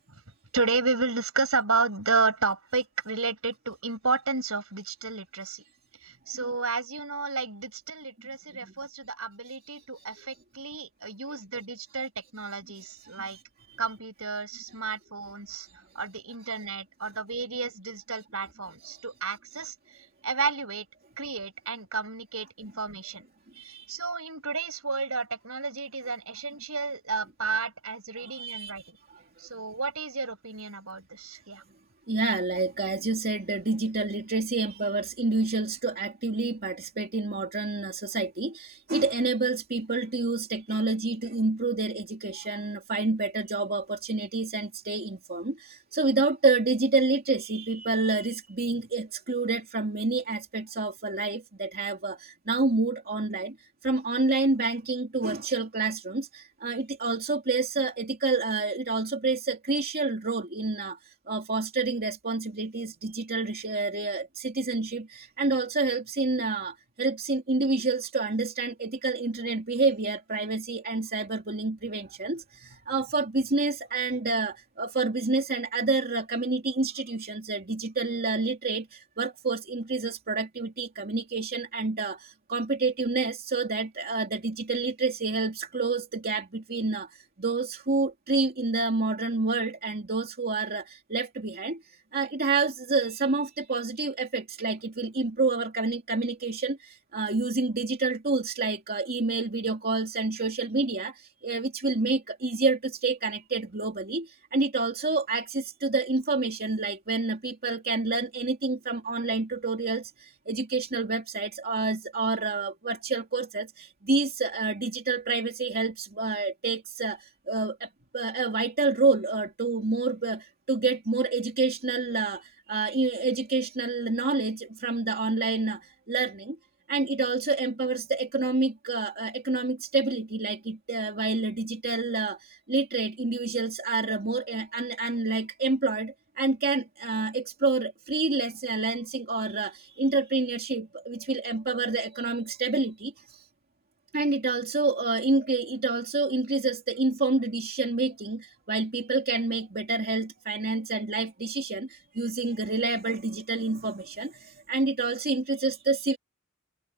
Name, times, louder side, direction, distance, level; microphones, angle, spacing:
voice 1, 0.5-5.6 6.0-13.4 13.8-15.7 15.9-19.7 20.2-20.9 21.2-23.3 23.6-29.0 29.4-31.6, right 4 dB, 75° right, 7.9 m, -31 dB
voice 2, 28.2-28.7 32.1-53.5 53.8-61.0 61.3-87.1 87.4-91.8 92.1-101.1 101.4-104.3 104.5-117.9 118.1-122.4 122.7-125.8 126.1-126.6 126.9-143.1 144.1-156.2, right 3 dB, 45° right, 2.6 m, -28 dB
head